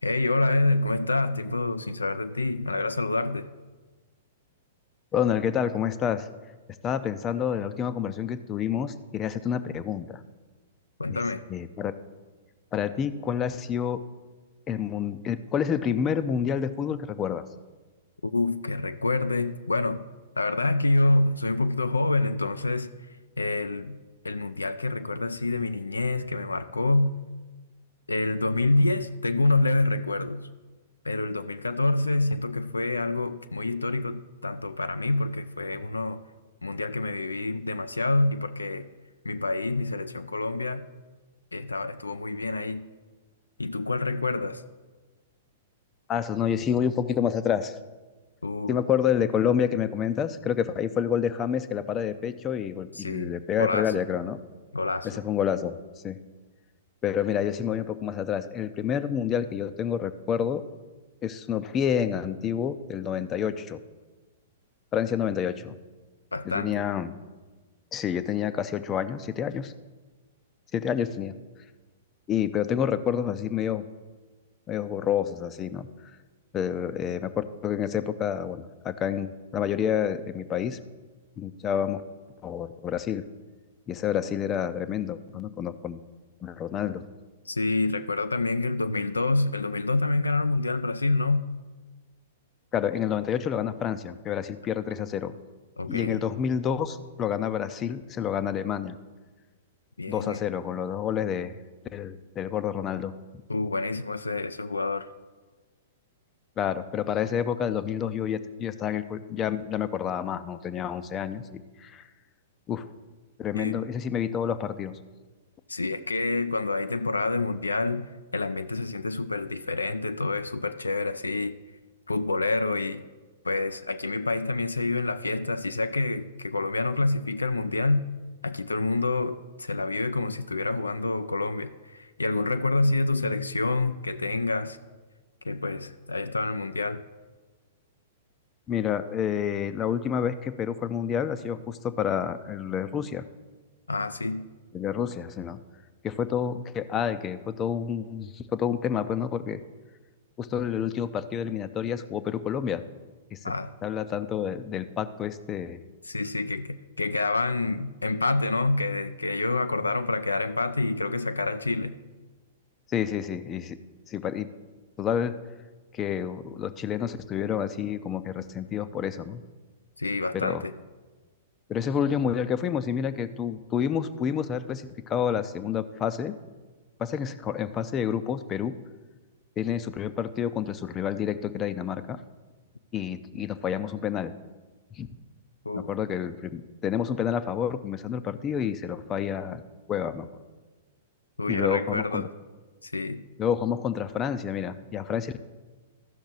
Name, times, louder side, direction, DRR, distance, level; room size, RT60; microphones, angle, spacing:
voice 1, 0.0-3.5 11.0-11.5 18.2-20.0 20.4-22.9 23.4-27.1 28.1-30.5 31.0-36.2 36.6-38.9 39.2-40.8 41.5-42.9 43.6-44.6 48.4-48.8 53.0-53.9 54.7-55.2 66.3-66.8 87.5-91.4 95.8-96.3 100.0-100.4 103.5-105.1 113.5-113.8 115.7-121.5 122.1-123.0 123.4-128.0 128.4-134.8 135.4-137.0 143.9-144.5 153.4-153.8 156.0-162.0 170.0-170.7 185.7-185.9 191.4-192.3 192.8-193.2, left 2 dB, 80° left, 11 dB, 0.3 m, -27 dB
voice 2, 5.1-6.3 6.8-10.2 11.1-11.2 11.5-11.9 12.7-14.0 14.7-17.5 46.1-47.8 48.7-54.4 55.0-55.8 56.0-56.2 57.0-60.6 61.2-63.8 64.9-65.8 66.5-67.1 67.9-69.7 70.7-71.3 72.3-73.8 74.7-75.9 76.5-80.8 81.4-82.0 82.4-83.2 83.9-86.0 86.4-87.0 92.7-95.3 95.9-99.0 100.1-101.5 101.9-103.1 106.6-112.1 112.7-112.9 113.4-115.0 138.7-143.3 144.7-145.6 146.0-149.6 150.4-152.8 153.3-153.5 153.8-155.8 162.9-163.8 164.1-164.5 165.0-165.4 165.9-169.4 170.3-170.7 171.7-176.3 177.0-178.7 179.6-182.2 182.9-184.3 184.9-185.1 185.8-189.6 189.9-190.4 191.5-192.3 193.4-195.4, left 8 dB, 25° left, 12 dB, 0.5 m, -29 dB
14.0 x 6.1 x 4.0 m, 1.3 s
figure-of-eight pair, 105°, 0 cm